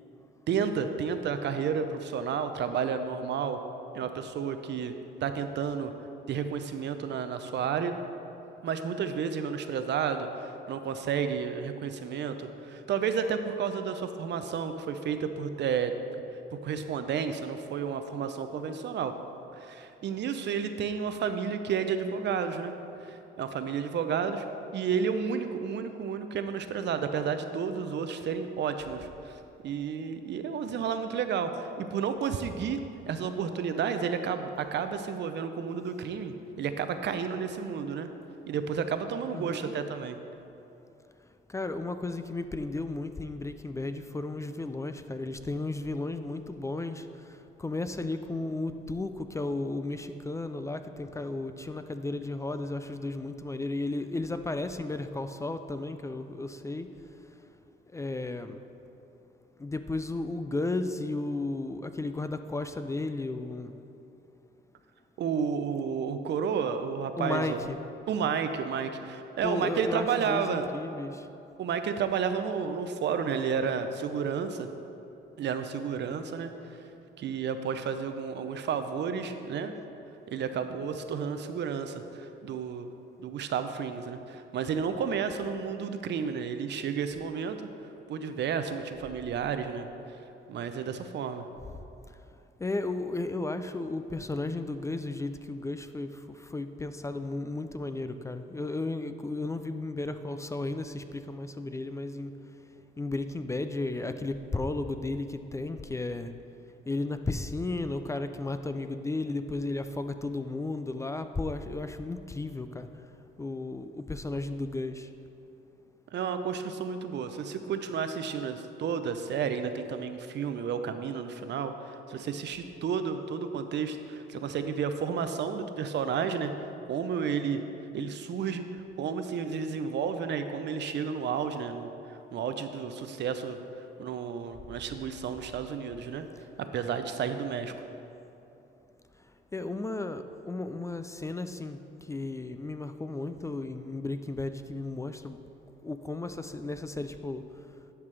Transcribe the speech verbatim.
tenta, tenta a carreira profissional, trabalha normal, é uma pessoa que está tentando ter reconhecimento na, na sua área, mas muitas vezes é menosprezado, não consegue reconhecimento, talvez até por causa da sua formação, que foi feita por, é, por correspondência, não foi uma formação convencional. E nisso ele tem uma família que é de advogados, né? É uma família de advogados e ele é o único, o único, o único que é menosprezado, apesar de todos os outros serem ótimos. E, e é um desenrolar muito legal. E por não conseguir essas oportunidades, ele acaba, acaba se envolvendo com o mundo do crime, ele acaba caindo nesse mundo, né? E depois acaba tomando gosto até também. Cara, uma coisa que me prendeu muito em Breaking Bad foram os vilões, cara. Eles têm uns vilões muito bons. Começa ali com o Tuco, que é o, o mexicano lá, que tem o tio na cadeira de rodas. Eu acho os dois muito maneiros. E ele, eles aparecem em Better Call Saul também, que eu, eu sei. É... Depois o, o Gus e o, aquele guarda-costa dele, o... O, o Coroa, o rapaz... O Mike. O Mike, o Mike. É, o, o Mike ele trabalhava... O Mike ele trabalhava no, no fórum, né? Ele era segurança. Ele era um segurança, né? Que após fazer algum, alguns favores, né? Ele acabou se tornando segurança do, do Gustavo Frings, né? Mas ele não começa no mundo do crime, né? Ele chega a esse momento por diversos motivos familiares, né? Mas é dessa forma. É, eu, eu acho o personagem do Gus, o jeito que o Gus foi, foi pensado muito maneiro, cara. Eu, eu, eu não vi em Better Call Saul ainda, se explica mais sobre ele, mas em, em Breaking Bad, aquele prólogo dele que tem, que é ele na piscina, o cara que mata o amigo dele, depois ele afoga todo mundo lá. Pô, eu acho incrível, cara, o, o personagem do Gus. É uma construção muito boa. Se você continuar assistindo toda a série, ainda tem também um filme, o El Camino no final. Se você assistir todo, todo o contexto, você consegue ver a formação do personagem, né? Como ele, ele surge, como se desenvolve, né? E como ele chega no auge, né? No, no auge do sucesso no, na distribuição nos Estados Unidos, né? Apesar de sair do México. É uma, uma, uma cena assim que me marcou muito em Breaking Bad, que me mostra o como essa, nessa série, tipo,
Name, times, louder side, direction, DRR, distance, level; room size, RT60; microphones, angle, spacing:
voice 1, 0.5-3.6 3.9-4.9 5.2-5.9 6.3-8.0 8.6-15.9 16.5-19.1 19.5-22.7 23.0-24.5 24.7-29.3 29.6-38.1 38.4-40.2 65.2-67.6 68.1-70.7 71.6-74.7 75.4-76.5 77.2-79.8 80.3-82.9 83.2-87.6 88.1-89.9 90.5-91.4 116.1-127.6 127.9-128.6 129.0-133.6 134.0-136.2 136.6-137.7, right 6 dB, 60° right, 8 dB, 0.6 m, -31 dB
voice 2, 39.3-39.7 41.5-56.9 57.9-58.6 59.6-63.8 67.2-67.8 69.4-71.3 92.6-102.3 103.0-106.3 106.9-112.9 113.4-115.1 137.6-137.7 139.5-145.4 145.8-147.4, left 2 dB, 15° left, 9 dB, 0.3 m, -34 dB
11.0 x 5.9 x 3.3 m, 2.9 s
cardioid pair, 90°, 20 cm